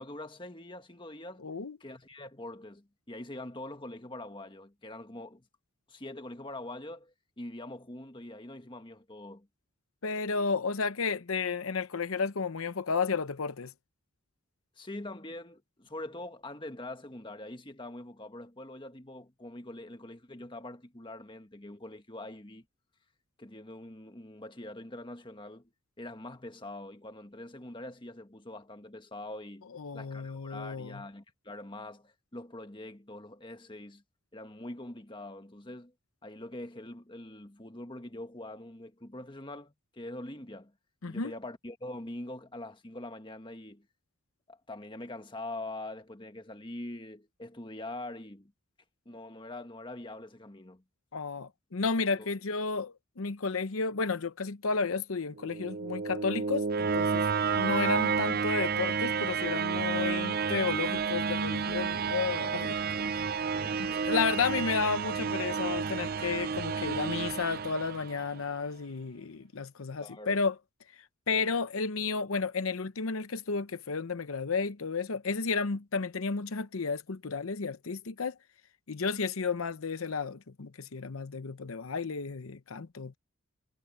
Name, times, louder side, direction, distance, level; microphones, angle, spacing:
voice 1, 0.0-1.5 1.8-5.5 5.9-9.5 14.8-22.6 23.4-25.7 26.0-34.0 34.3-35.9 36.2-40.7 41.1-43.9 44.5-48.5 49.0-50.8 52.1-52.3 63.5-63.9 64.5-64.6 70.0-70.4, left 1 dB, 25° left, 1.5 m, -44 dB
voice 2, 1.4-1.8 10.0-13.7 29.7-31.0 41.0-41.3 51.1-57.2 57.6-70.5 71.3-78.3 78.9-83.2, left 4 dB, 80° left, 0.8 m, -32 dB
sound 1, 55.4-68.4, right 5 dB, 45° right, 0.5 m, -31 dB
head